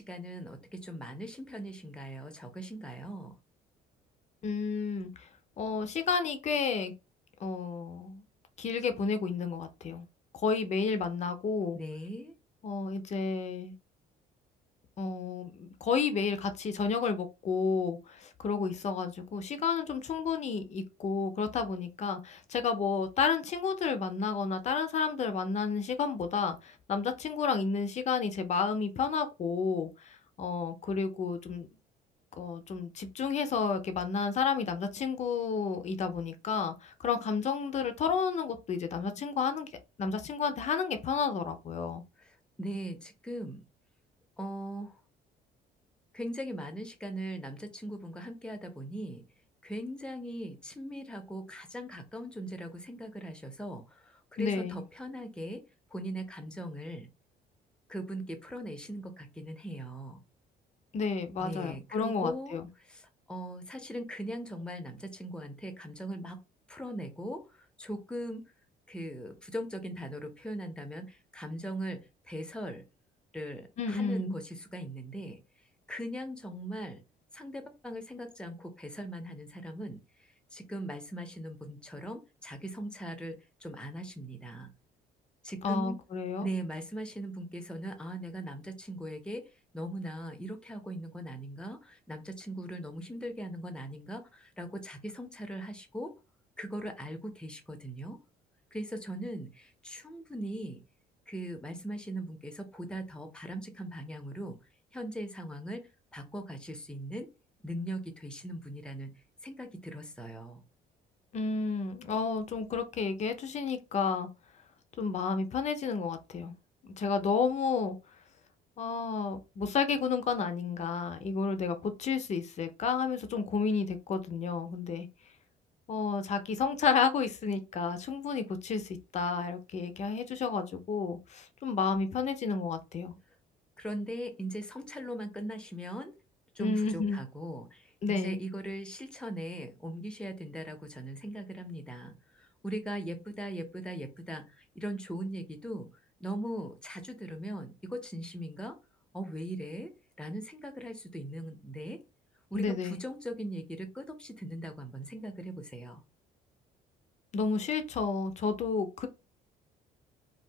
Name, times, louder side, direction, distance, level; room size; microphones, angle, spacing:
voice 1, 0.0-3.3 11.7-12.4 42.2-43.6 44.4-45.0 46.1-49.2 49.6-55.6 55.9-57.1 57.9-60.2 61.4-66.4 66.7-68.4 68.9-72.8 73.3-75.4 75.9-77.0 77.3-84.7 85.4-86.0 86.4-89.5 89.7-96.1 96.6-98.2 98.7-100.8 101.3-104.6 104.9-107.3 107.6-109.1 109.4-110.6 133.8-136.1 136.5-145.9 146.2-148.8 149.1-152.0 152.5-156.0, right 1 dB, 5° left, 0.6 m, -40 dB
voice 2, 4.4-5.3 5.6-6.9 7.4-8.2 8.6-10.1 10.4-11.8 12.6-13.7 15.0-31.7 32.4-39.7 40.0-42.0 54.4-54.8 60.9-62.6 73.8-74.4 85.6-86.5 111.3-114.3 115.0-116.6 116.8-118.0 118.8-125.1 125.9-133.2 136.6-137.2 138.0-138.4 152.5-153.0 157.3-159.1, left 5 dB, 45° left, 0.6 m, -31 dB
2.7 x 2.3 x 3.4 m
cardioid pair, 110°, 17 cm